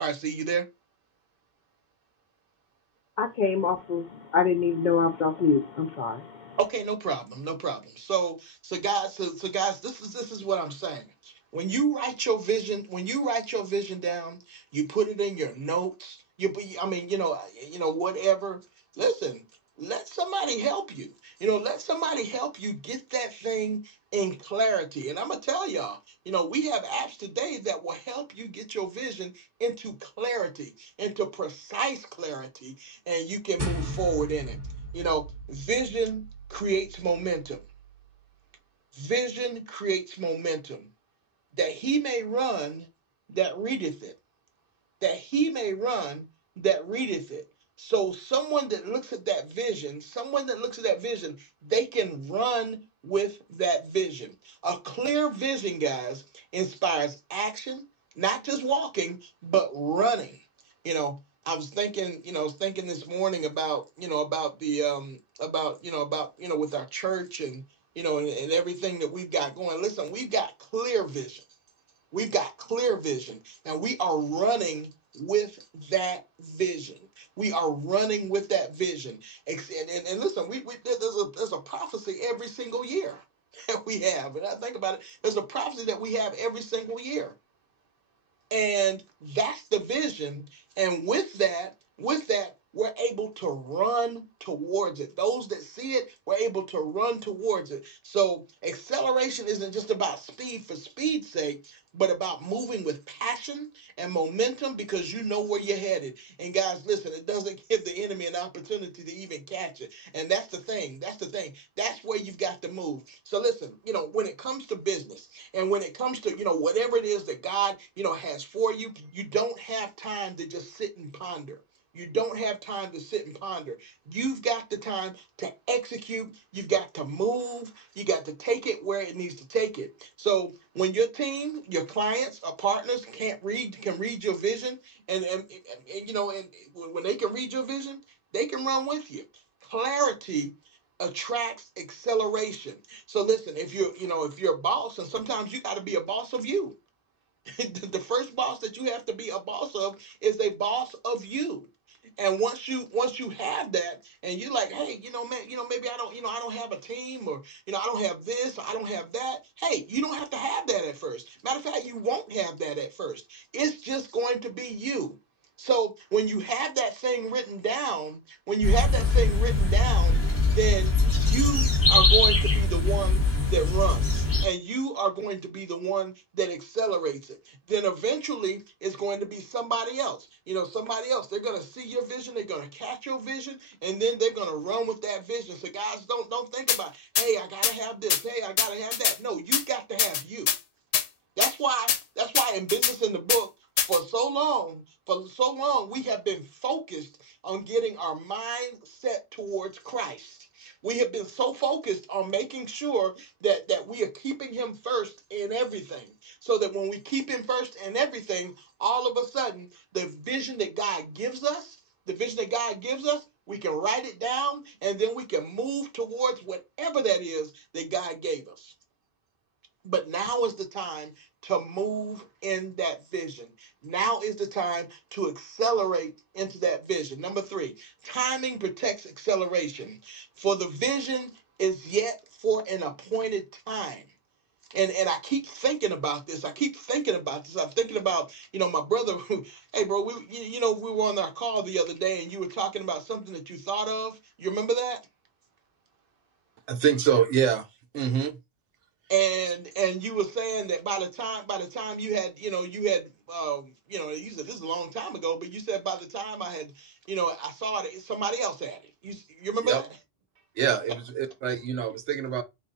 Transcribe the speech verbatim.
All right, Steve, you there? I came off of, I didn't even know I was off mute. I'm sorry. Okay, no problem, no problem. So, so guys, so, so guys, this is this is what I'm saying. When you write your vision, when you write your vision down, you put it in your notes. You, I mean, you know, you know, whatever. Listen, let somebody help you. You know, let somebody help you get that thing in clarity. And I'm gonna tell y'all, you know, we have apps today that will help you get your vision into clarity, into precise clarity, and you can move forward in it. You know, vision creates momentum. Vision creates momentum. That he may run that readeth it. That he may run that readeth it. So someone that looks at that vision, someone that looks at that vision, they can run with that vision. A clear vision, guys, inspires action, not just walking, but running. You know, I was thinking, you know, I was thinking this morning about, you know, about the, um, about, you know, about, you know, with our church and, you know, and, and everything that we've got going. Listen, we've got clear vision. We've got clear vision, and we are running with that vision. We are running with that vision. And, and, and listen, we, we there's a there's a prophecy every single year that we have. And I think about it, there's a prophecy that we have every single year. And that's the vision. And with that, with that, we're able to run towards it. Those that see it, we're able to run towards it. So acceleration isn't just about speed for speed's sake, but about moving with passion and momentum because you know where you're headed. And guys, listen, it doesn't give the enemy an opportunity to even catch it. And that's the thing. That's the thing. That's where you've got to move. So listen, you know, when it comes to business and when it comes to, you know, whatever it is that God, you know, has for you, you don't have time to just sit and ponder. You don't have time to sit and ponder. You've got the time to execute. You've got to move. You got to take it where it needs to take it. So when your team, your clients, or partners can't read, can read your vision, and, and, and you know, and when they can read your vision, they can run with you. Clarity attracts acceleration. So listen, if you're, you know, if you're a boss, and sometimes you got to be a boss of you. The first boss that you have to be a boss of is a boss of you. And once you once you have that, and you're like, hey, you know, man, you know, maybe I don't, you know, I don't have a team, or you know, I don't have this, or I don't have that. Hey, you don't have to have that at first. Matter of fact, you won't have that at first. It's just going to be you. So when you have that thing written down, when you have that thing written down, then you are going to be the one that runs. And you are going to be the one that accelerates it. Then eventually it's going to be somebody else. You know, somebody else. They're going to see your vision. They're going to catch your vision. And then they're going to run with that vision. So guys, don't, don't think about, hey, I got to have this. Hey, I got to have that. No, you got to have you. That's why, that's why in Business in the Book, for so long, for so long, we have been focused on getting our mind set towards Christ. We have been so focused on making sure that, that we are keeping him first in everything. So that when we keep him first in everything, all of a sudden, the vision that God gives us, the vision that God gives us, we can write it down, and then we can move towards whatever that is that God gave us. But now is the time to move in that vision. Now is the time to accelerate into that vision. Number three, timing protects acceleration. For the vision is yet for an appointed time. And and I keep thinking about this. I keep thinking about this. I'm thinking about, you know, my brother. Hey, bro, we, you, you know, we were on our call the other day, and you were talking about something that you thought of. You remember that? I think so. Yeah. Mm-hmm. And and you were saying that by the time by the time you had, you know, you had, um, you know, you said this is a long time ago, but you said by the time I had, you know, I saw it, somebody else had it. You you remember yep. that? Yeah, it was. It, like, you know, I was thinking about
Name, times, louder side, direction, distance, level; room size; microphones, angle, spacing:
voice 1, 0.0-0.6 6.6-7.8 8.1-8.4 8.7-11.0 11.5-14.4 14.7-15.9 16.4-17.4 17.7-18.6 19.0-19.4 19.8-21.1 21.4-23.8 24.1-25.9 26.3-27.1 27.4-29.3 29.6-29.7 30.2-30.5 31.0-32.7 33.1-34.5 34.9-35.2 35.7-36.2 36.5-37.6 39.0-40.6 41.6-42.8 43.4-43.9 45.0-46.2 46.6-47.4 47.9-51.3 51.7-52.8 53.0-53.3 53.6-54.3 54.6-56.1 56.5-57.8 58.2-59.2 59.4-60.3 60.9-61.1 61.5-67.6 68.0-70.5 70.7-71.3 72.1-73.4 73.7-74.9 75.2-75.5 75.9-76.2 76.6-76.9 77.4-79.2 79.5-81.8 82.1-83.1 83.7-85.0 85.2-87.3 88.5-89.0 89.3-90.4 90.8-91.7 92.0-92.5 92.7-96.0 96.3-97.8 98.1-98.4 98.6-100.6 101.0-101.5 102.0-102.9 103.2-103.7 104.0-106.1 106.4-109.3 109.5-109.7 110.1-110.4 110.7-111.5 111.8-113.0 113.3-113.5 113.9-115.0 115.5-118.9 119.2-121.4 122.0-123.6 124.1-125.1 125.4-125.8 126.1-126.2 126.5-127.7 128.0-129.9 130.2-130.5 130.8-134.8 135.1-135.4 135.9-136.4 136.8-138.0 138.3-139.2 139.7-140.5 141.0-141.5 142.1-142.6 143.1-146.7 147.6-149.9 150.2-151.6 152.2-153.9 154.2-157.4 157.7-159.4 159.6-161.2 161.4-163.2 163.5-165.1 165.7-168.2 168.5-170.2 170.6-170.9 171.2-173.2 173.5-174.0 174.4-176.1 176.4-177.2 177.7-180.2 180.5-183.6 183.8-186.9 187.2-190.5 191.4-191.9 192.2-193.5 193.9-194.7 195.1-196.4 196.6-197.0 197.4-198.7 199.0-200.2 200.8-203.1 203.4-206.0 206.5-208.5 208.8-209.6 209.9-211.6 212.1-213.2 213.5-217.5 217.7-218.4 219.9-221.1 221.5-223.3 223.9-224.8 225.2-225.3 225.6-226.1 226.4-227.7 228.1-228.9 229.3-229.9 230.4-231.3 231.6-232.1 232.4-233.4 233.7-234.0 234.7-238.2 238.5-239.4 239.7-243.4 243.7-244.1 244.4-245.0 249.1-253.0 253.3-253.6 253.9-256.6 257.1-258.7 259.0-259.1 259.4-259.9, right 6 dB, 55° right, 0.9 m, -28 dB
voice 2, 3.2-6.6, left 5 dB, 55° left, 0.5 m, -25 dB
sound 1, 33.6-38.2, equal, 25° right, 0.8 m, -37 dB
sound 2, 168.6-174.5, left 3 dB, 15° left, 0.9 m, -22 dB
sound 3, 186.7-186.8 187.2-187.3 187.6-187.7 188.1-188.2 188.6-189.2 189.5-189.6 190.0-190.6 190.9-191.0 191.4-191.5 191.9-192.0 192.3-192.9 193.3-193.4 193.8-194.0, left 8 dB, 80° left, 0.9 m, -23 dB
voice 3, 246.7-247.7 247.9-248.3 259.6-259.8 260.6-262.4, right 9 dB, 85° right, 0.9 m, -25 dB
3.3 x 2.3 x 3.9 m
omnidirectional pair, 1.2 m